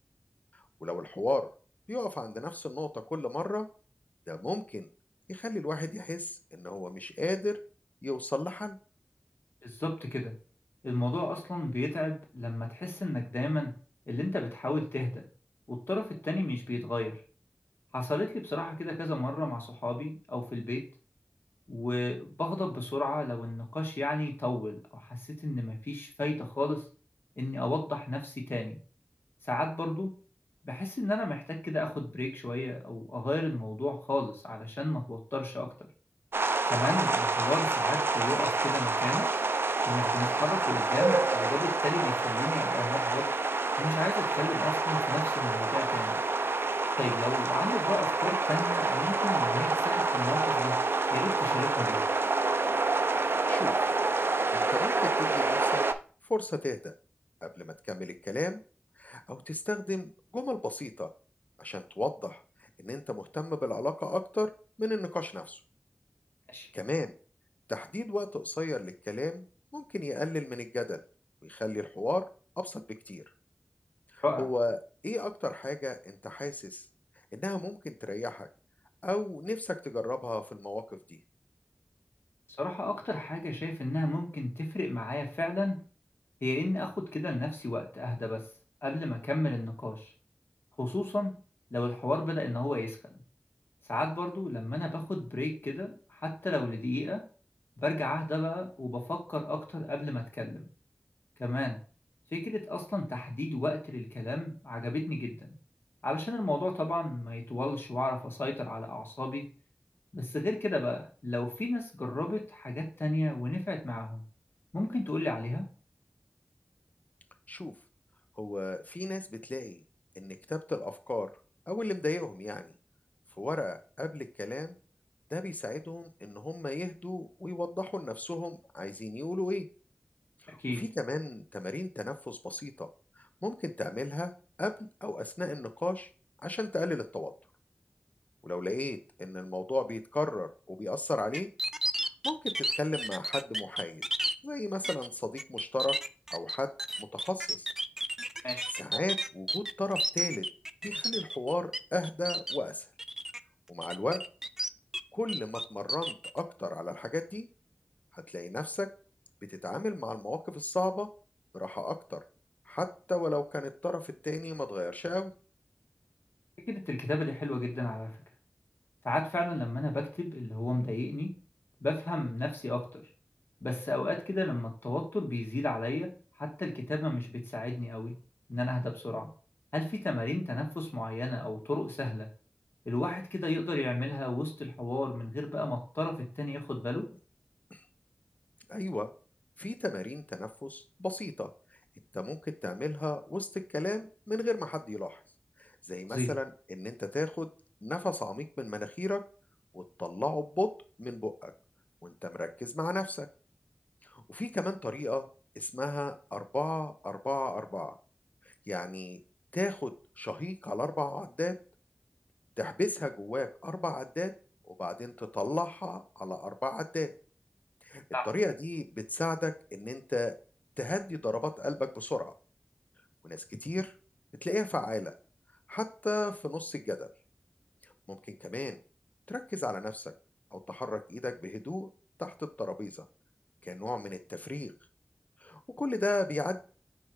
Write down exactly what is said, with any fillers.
ولو الحوار بيقف عند نفس النقطة كل مرة، ده ممكن يخلي الواحد يحس إن هو مش قادر يوصل لحل. بالضبط كده. الموضوع أصلًا بيتعب لمّا تحس إنك دايمًا اللي أنت بتحاول تهدى والطرف التاني مش بيتغيّر. حصلت لي بصراحة كده كذا مرّة مع صحابي أو في البيت، وباغضب بسرعة لو النقاش يعني طوّل أو حسيت إن ما فيش فايدة خالص إني أوضّح نفسي تاني. ساعات برضه باحس إن أنا محتاج كده آخد break شوية أو أغيّر الموضوع خالص علشان ما اتوتّرش أكتر. كمان الحوار ساعات بيقف كده مكانه ومش بنتحرك لقدام، وده بالتالي بيخليني أبقى محبط ومش عايز أتكلم أصلا في نفس المواضيع تاني. طيب لو عندك بقى أفكار تانية ممكن إن هي تساعد في الموقف ده يا ريت تشاركها بيا. شوف، أنت ممكن تدي لنفسك فرصة تهدى قبل ما تكمل الكلام، أو تستخدم جمل بسيطة عشان توضح إن أنت مهتم بالعلاقة أكتر من النقاش نفسه. ماشي. كمان تحديد وقت قصير للكلام ممكن يقلل من الجدل ويخلي الحوار أبسط بكتير. رائع. هو إيه أكتر حاجة أنت حاسس إنها ممكن تريحك أو نفسك تجربها في المواقف دي؟ صراحة أكتر حاجة شايف إنها ممكن تفرق معايا فعلا هي إني آخد كده لنفسي وقت أهدى بس قبل ما أكمل النقاش، خصوصا لو الحوار بدأ إن هو يسخن. ساعات برضه لما أنا باخد بريك كده حتى لو لدقيقة بارجع أهدى بقى وبافكر أكتر قبل ما أتكلم. كمان فكرة أصلا تحديد وقت للكلام عجبتني جدا علشان الموضوع طبعا ما يطولش وأعرف أسيطر على أعصابي. بس غير كده بقى لو في ناس جربت حاجات تانية ونفعت معاهم ممكن تقولي عليها؟ شوف، هو في ناس بتلاقي إن كتابة الأفكار أو اللي مضايقهم يعني في ورقة قبل الكلام، ده بيساعدهم إن هم يهدوا ويوضحوا لنفسهم عايزين يقولوا إيه. وفي أكيد. كمان تمارين تنفس بسيطة ممكن تعملها قبل أو أثناء النقاش عشان تقلل التوتر. ولو لقيت إن الموضوع بيتكرر وبيأثر عليك، ممكن تتكلم مع حد محايد زي مثلا صديق مشترك أو حد متخصص. ماشي. ساعات وجود طرف تالت بيخلي الحوار أهدى وأسهل. ومع الوقت كل ما اتمرنت أكتر على الحاجات دي، هتلاقي نفسك بتتعامل مع المواقف الصعبة براحة أكتر، حتى ولو كان الطرف التاني ما اتغيرش أوي. فكرة الكتابة دي حلوة جدا على فكرة. ساعات فعلا لما أنا بكتب اللي هو مضايقني بفهم نفسي أكتر، بس أوقات كده لما التوتر بيزيد عليا حتى الكتابة مش بتساعدني أوي إن أنا أهدى بسرعة. هل في تمارين تنفس معينة أو طرق سهلة الواحد كده يقدر يعملها وسط الحوار من غير بقى ما الطرف التاني ياخد باله؟ أيوة، في تمارين تنفس بسيطة أنت ممكن تعملها وسط الكلام من غير ما حد يلاحظ، زي عظيم. مثلا إن أنت تاخد نفس عميق من مناخيرك وتطلعه ببطء من بقك وأنت مركز مع نفسك. وفي كمان طريقة اسمها أربعة أربعة أربعة، يعني تاخد شهيق على أربع عدات، تحبسها جواك أربع عدات، وبعدين تطلعها على أربع عدات. صح. الطريقة دي بتساعدك إن أنت تهدي ضربات قلبك بسرعة، وناس كتير بتلاقيها فعالة حتى في نص الجدل. ممكن كمان تركز على نفسك أو تحرك إيدك بهدوء تحت الترابيزة كنوع من التفريغ، وكل ده بيعدي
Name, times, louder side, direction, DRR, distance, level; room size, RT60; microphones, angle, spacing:
voice 1, 0.5-1.5 1.9-3.7 4.3-4.9 5.3-7.6 8.0-8.8 53.5-53.8 54.5-55.8 56.3-56.9 57.4-58.6 59.0-61.1 61.6-62.4 62.8-64.5 64.8-65.6 66.7-67.2 67.7-69.5 69.7-71.0 71.4-72.3 72.6-73.2 74.1-76.9 77.3-78.5 79.0-80.8 81.1-81.2 117.5-117.7 118.4-119.8 120.2-121.3 121.7-122.7 123.4-124.8 125.3-129.7 130.5-132.9 133.2-134.3 134.6-134.7 135.0-136.1 136.4-137.3 138.4-141.5 142.2-144.0 144.4-146.0 146.3-146.7 147.0-147.7 148.4-150.4 150.8-152.8 153.7-154.2 155.1-157.5 158.1-158.9 159.5-161.1 161.5-162.2 162.7-165.3 187.7-187.8 188.7-189.1 189.6-191.5 192.1-195.2 195.6-197.5 197.8-199.2 199.7-200.7 201.0-201.5 202.0-203.3 204.0-205.3 205.6-208.0 208.7-209.2 209.5-211.5 212.6-214.3 214.7-217.1 217.9-220.3 220.8-222.3 223.2-223.9 224.4-225.1 225.7-227.1 228.1-228.8 229.3-230.1 230.5-231.9 232.2-233.0 233.6-234.7 235.4-236.6, left 2 dB, 40° left, 9 dB, 0.7 m, -34 dB
voice 2, 9.6-10.3 10.8-13.7 14.1-15.2 15.7-17.2 17.9-20.8 21.7-26.8 27.4-28.8 29.4-30.1 30.6-35.9 36.7-39.3 39.8-43.2 43.8-46.2 47.0-50.8 51.1-52.0 66.5-66.7 74.2-74.5 82.6-85.8 86.4-88.4 88.8-90.1 90.8-91.3 91.7-93.1 93.9-97.2 97.8-100.6 101.4-101.8 102.3-105.5 106.0-109.5 110.1-114.2 114.7-115.7 130.6-130.8 148.4-148.7 166.7-168.2 169.0-171.3 171.8-173.0 173.6-176.1 176.4-178.2 178.5-179.3 179.7-182.3 182.8-187.1 196.1-196.3 218.1-218.2, left 2 dB, 70° left, 2 dB, 1.4 m, -33 dB
sound 1, 36.3-55.9, right 3 dB, 70° right, 0.5 m, -28 dB
sound 2, 141.3-144.3 144.8-145.1 145.4-151.8 152.0-152.6 153.0-153.4 153.8-155.0 155.3-156.3, equal, 10° right, 0.4 m, -32 dB
4.9 x 4.5 x 4.8 m, 0.39 s
wide cardioid pair, 50°, 4 cm